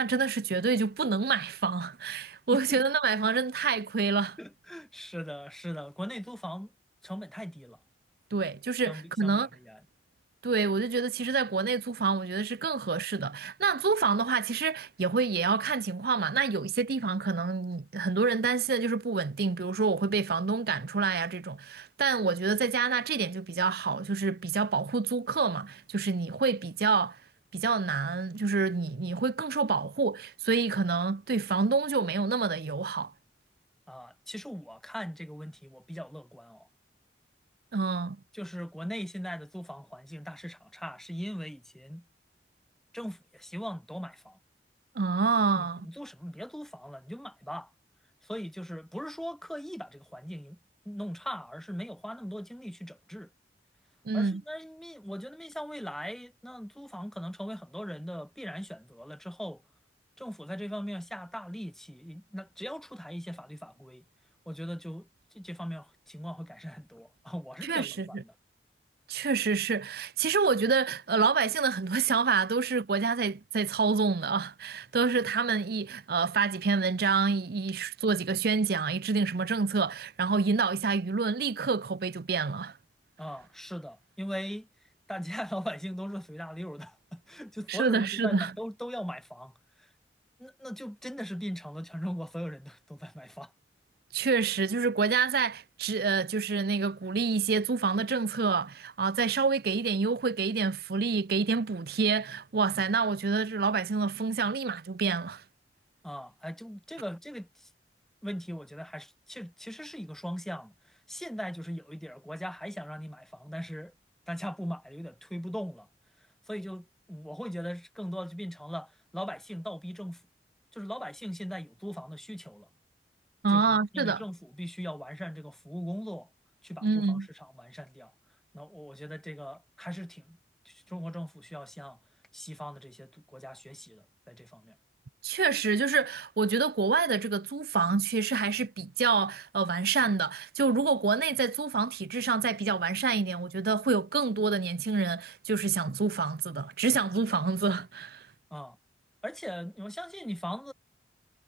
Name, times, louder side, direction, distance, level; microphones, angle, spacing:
voice 1, 0.0-4.4 8.3-9.5 10.4-27.2 27.5-33.1 37.7-38.2 45.0-45.8 54.1-54.4 67.6-68.2 69.1-82.7 87.7-88.5 94.1-105.4 123.4-124.2 126.8-127.3 135.2-148.3, right 5 dB, 60° right, 0.6 m, -27 dB
voice 2, 2.5-2.8 4.4-6.7 7.0-7.8 8.9-9.8 33.9-36.7 38.3-42.0 42.9-44.4 45.6-47.7 48.2-50.6 50.9-53.3 54.1-59.6 60.2-64.0 64.5-65.1 65.3-68.3 83.2-84.7 85.1-89.5 89.8-89.9 90.4-93.5 106.0-107.7 108.2-110.7 111.1-113.9 114.3-115.9 116.5-120.2 120.7-122.7 123.5-126.3 126.6-128.1 128.5-130.4 130.7-132.0 132.3-134.8 148.5-148.8 149.2-150.7, equal, ahead, 2.2 m, -40 dB
head